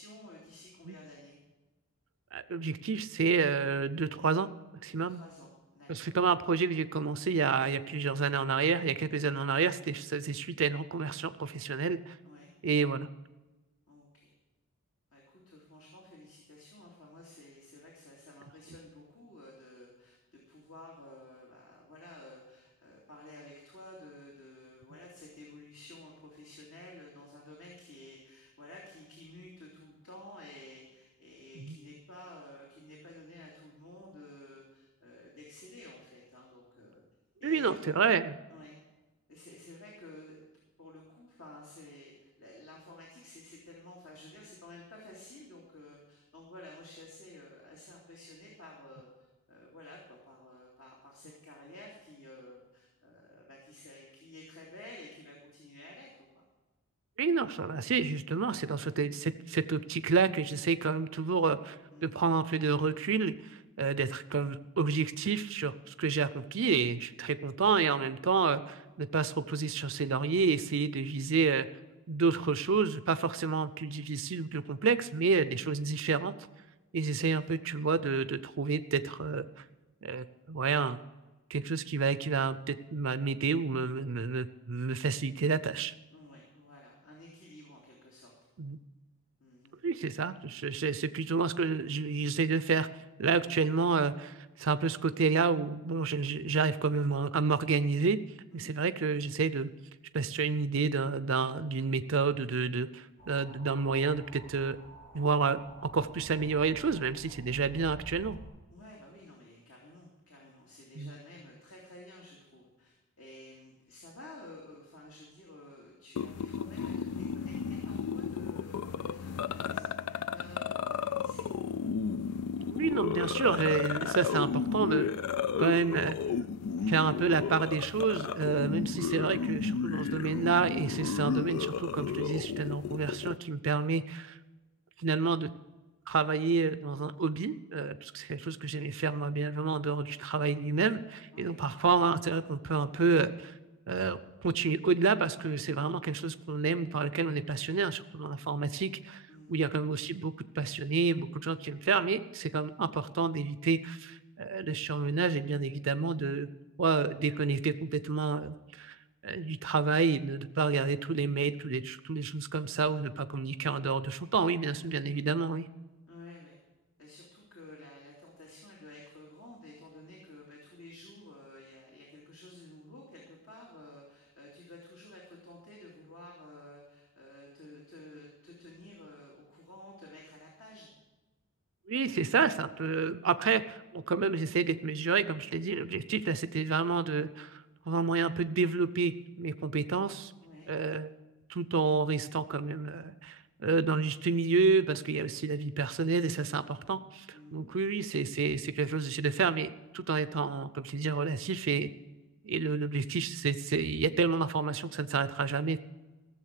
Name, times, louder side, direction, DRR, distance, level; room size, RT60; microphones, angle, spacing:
voice 1, 0.0-1.4 4.9-6.2 12.2-12.5 13.9-14.3 15.1-37.0 37.4-38.0 38.5-38.8 39.3-40.5 40.8-56.1 56.3-56.4 61.9-62.2 75.4-75.7 86.1-88.4 89.4-89.8 93.4-93.6 98.5-98.7 108.7-121.5 141.3-141.5 149.3-149.7 165.0-165.4 166.1-166.6 167.0-180.9 190.4-190.7 197.3-197.7, left 1 dB, 65° left, -3 dB, 2.7 m, -52 dB
voice 2, 2.3-4.5 4.8-5.2 5.9-12.2 12.6-13.1 31.6-31.8 37.4-38.3 57.2-71.7 72.1-76.3 76.9-79.5 80.0-81.0 81.5-85.9 88.6-88.8 89.8-92.9 93.2-98.2 98.5-99.7 100.1-104.8 105.1-105.6 105.9-108.4 111.0-111.1 122.7-125.1 125.6-126.2 126.9-134.4 135.0-135.5 136.1-143.5 143.9-149.2 149.5-156.5 156.8-158.9 159.2-165.7 181.9-190.3 190.7-191.1 191.5-201.9 202.4-205.8, right 5 dB, 60° right, 14 dB, 0.5 m, -29 dB
sound 1, 103.2-108.5, right 1 dB, 35° left, 4.4 m, -49 dB
sound 2, 116.2-133.4, left 7 dB, 90° left, 0.4 m, -33 dB
15.5 x 7.3 x 6.5 m, 1.1 s
head